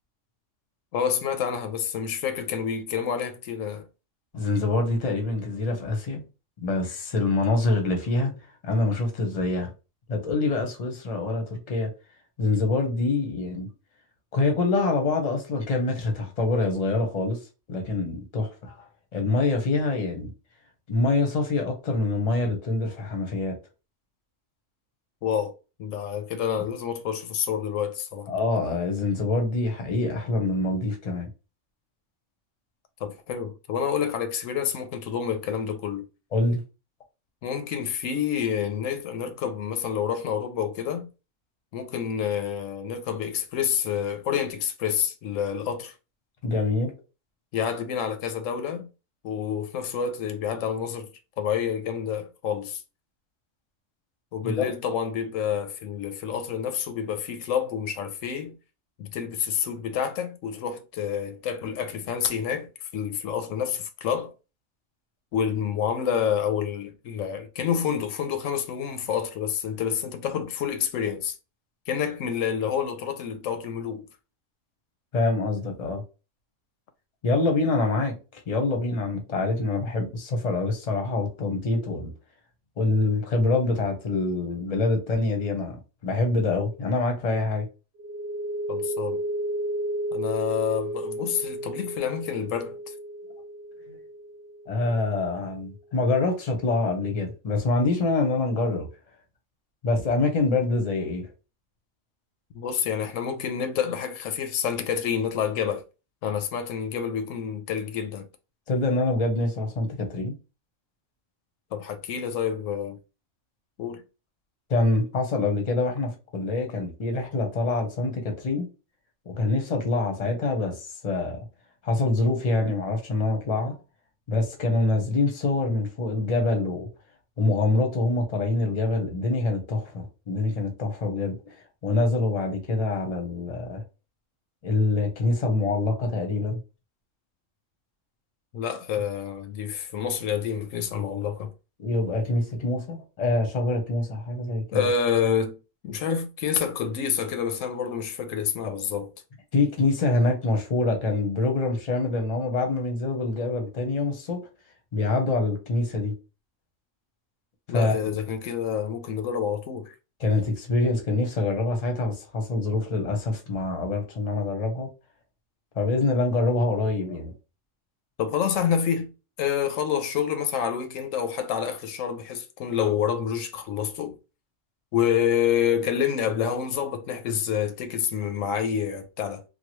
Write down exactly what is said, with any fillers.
اه سمعت عنها بس مش فاكر، كانوا بيتكلموا عليها كتير. زنزبار دي تقريبا جزيرة في آسيا، بس المناظر اللي فيها أنا ما شفتش زيها. لا تقولي بقى سويسرا ولا تركيا، زنزبار دي يعني هي كلها على بعض أصلا كام متر تعتبر، هي صغيرة خالص لكن تحفة. المية فيها يعني مية صافية أكتر من المية اللي بتنزل في الحنفيات. واو، ده كده انا لازم ادخل اشوف الصور دلوقتي الصراحة. اه زنزبار دي حقيقة أحلى من المالديف كمان. طب حلو، طب انا اقول لك على اكسبيرينس ممكن تضم الكلام ده كله. قولي. ممكن في ن- نركب مثلا لو رحنا اوروبا وكده، ممكن آه، نركب باكسبريس، اورينت اكسبريس، ال- القطر. جميل. يعدي بينا على كذا دولة، وفي نفس الوقت بيعدي على مناظر طبيعية جامدة خالص. وبالليل ده طبعا بيبقى في ال- في القطر نفسه بيبقى فيه كلاب ومش عارف ايه. بتلبس السوت بتاعتك وتروح ت- تاكل اكل فانسي هناك في ال- في القطر نفسه في الكلاب. والمعاملة او ال... ال- كأنه فندق فندق خمس نجوم في قطر، بس انت بس انت بتاخد فول اكسبيرينس، كأنك من اللي هو القطارات اللي بتاعت الملوك. فاهم قصدك اه. يلا بينا انا معاك، يلا بينا. انت عارف ان انا بحب السفر اوي الصراحة، والتنطيط وال... والخبرات بتاعت البلاد التانية دي انا بحب ده اوي، انا معاك في اي حاجة. خلصان. انا ب- بص، طب ليك في الاماكن البرد؟ آه ما جربتش اطلع قبل كده، بس ما عنديش مانع ان انا نجرب. بس اماكن برد زي ايه؟ بص يعني احنا ممكن نبدأ بحاجة خفيفة، سانت كاترين، نطلع الجبل. انا سمعت ان الجبل بيكون تلج جدا. تصدق ان انا بجد نفسي اروح سانت كاترين. طب حكي لي طيب، آه، قول. كان حصل قبل كده واحنا في الكلية، كان في رحلة طالعة لسانت كاترين، وكان نفسي اطلعها ساعتها، بس آه، حصل ظروف يعني معرفش ان انا اطلعها. بس كانوا نازلين صور من فوق الجبل و... ومغامرات وهم طالعين الجبل، الدنيا كانت تحفة، الدنيا كانت تحفة بجد. ونزلوا بعد كده على ال... الكنيسة المعلقة تقريبا. لا، آه، دي في مصر القديمة، الكنيسة المعلقة. يبقى كنيسة موسى، آه شجرة موسى حاجة زي كده. آه، مش عارف، كنيسة قديسة كده، بس أنا برضو مش فاكر اسمها بالظبط. في كنيسة هناك مشهورة، كان بروجرام شامل إن هم بعد ما بينزلوا بالجبل تاني يوم الصبح بيعدوا على الكنيسة دي. لا، إذا كان كده ممكن نجرب على طول. فكانت اكسبيرينس كان نفسي أجربها ساعتها، بس حصل ظروف للأسف ما قدرتش إن أنا أجربها. فبإذن الله نجربها قريب يعني. طب خلاص احنا فيها. آه، خلص شغل مثلا على الويك اند او حتى على اخر الشهر، بحيث تكون لو وراك بروجكت خلصته. وكلمني قبلها ونظبط نحجز تيكتس مع اي بتاع ده.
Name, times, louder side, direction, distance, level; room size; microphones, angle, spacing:
voice 1, 0.9-3.9 25.2-28.3 33.0-36.1 37.4-41.1 41.7-45.9 47.5-48.9 49.2-51.1 51.4-52.8 54.3-58.6 59.0-64.3 65.3-71.4 71.9-74.1 88.7-89.2 90.1-92.8 102.5-105.8 106.2-108.3 111.7-113.0 113.8-114.0 138.5-141.5 144.7-145.6 145.8-149.1 157.7-159.9 168.2-169.1 169.4-174.2 174.9-179.4, left 8 dB, 90° left, 1.0 m, -28 dB
voice 2, 4.3-6.2 6.6-8.3 8.6-9.7 10.1-11.9 12.4-13.7 14.3-17.4 17.7-18.7 19.1-20.3 20.9-23.6 28.3-31.3 36.3-36.6 46.4-46.9 54.4-54.7 75.1-76.0 77.2-78.2 78.5-82.1 82.8-85.8 86.0-87.6 93.9-94.0 94.7-98.9 99.8-101.3 108.7-110.4 114.7-118.7 119.3-121.4 121.8-123.8 124.3-126.9 127.4-131.3 131.8-133.8 134.6-136.6 141.8-144.9 149.5-154.4 154.9-156.1 157.7-157.9 160.2-164.9 165.8-167.3, left 2 dB, 35° left, 0.7 m, -25 dB
sound 1, 88.0-95.4, right 1 dB, 65° right, 1.0 m, -32 dB
3.0 x 2.2 x 3.0 m
omnidirectional pair, 1.3 m